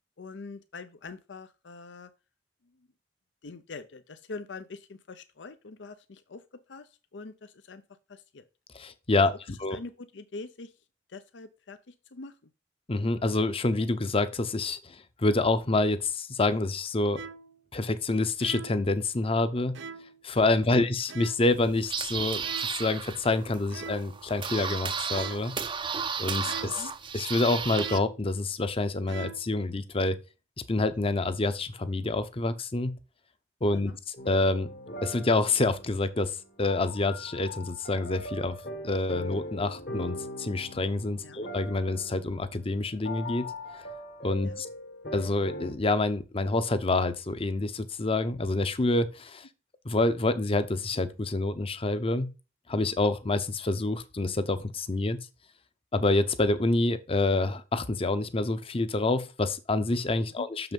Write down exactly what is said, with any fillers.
und weil du einfach, äh, den der der das Hirn war 'n bisschen verstreut und du hast nicht aufgepasst und das ist einfach passiert. Ja, Also, ist es also eine gute Idee, sich deshalb fertigzumachen? Mhm, also schon wie du gesagt hast, ich würde auch mal jetzt sagen, dass ich so perfektionistische Tendenzen habe, vor allem, weil Mhm. ich mich selber nicht so sozusagen verzeihen kann, dass ich einen kleinen Fehler gemacht habe. Und Mhm. es ich würde auch mal behaupten, dass es wahrscheinlich an meiner Erziehung liegt, weil ich bin halt in einer asiatischen Familie aufgewachsen und, Aha. ähm, es wird ja auch sehr oft gesagt, dass, äh, asiatische Eltern sozusagen sehr viel auf, äh, Noten achten und ziemlich streng sind so, Ja. allgemein, wenn es halt um akademische Dinge geht. Und Ja. also, äh, ja, mein mein Haushalt war halt so ähnlich sozusagen. Also, in der Schule woll wollten sie halt, dass ich halt gute Noten schreibe. Habe ich auch meistens versucht und es hat auch funktioniert. Aber jetzt bei der Uni, äh, achten sie auch nicht mehr so viel darauf, was an sich eigentlich Mhm. auch nicht schle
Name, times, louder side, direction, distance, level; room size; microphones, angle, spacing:
voice 1, 0.2-2.1 3.4-6.4 6.7-7.8 8.1-8.4 9.2-10.7 11.1-12.3 20.8-20.9 26.6-26.9 33.7-34.0 41.2-41.4 44.4-44.6 60.4-60.5, left 3 dB, 70° left, 0.7 m, -44 dB
voice 2, 8.7-9.3 9.6-9.8 12.9-17.2 17.7-19.8 20.2-22.4 22.7-25.5 26.2-30.2 30.7-32.9 33.6-34.7 35.0-38.6 38.8-43.8 44.2-44.7 45.1-49.4 49.8-52.3 52.7-55.2 55.9-60.7, left 2 dB, 30° left, 0.8 m, -27 dB
sound 1, 17.2-17.6 18.4-18.9 19.7-20.2 21.1-21.6 22.4-22.9 23.7-24.2 25.1-25.6 26.4-26.9 27.8-28.3 29.1-29.6, right 5 dB, 80° right, 0.6 m, -43 dB
sound 2, 21.5-28.0, right 6 dB, 30° right, 0.6 m, -34 dB
sound 3, 34.2-45.7, left 1 dB, 55° left, 1.5 m, -41 dB
6.7 x 5.8 x 5.3 m
head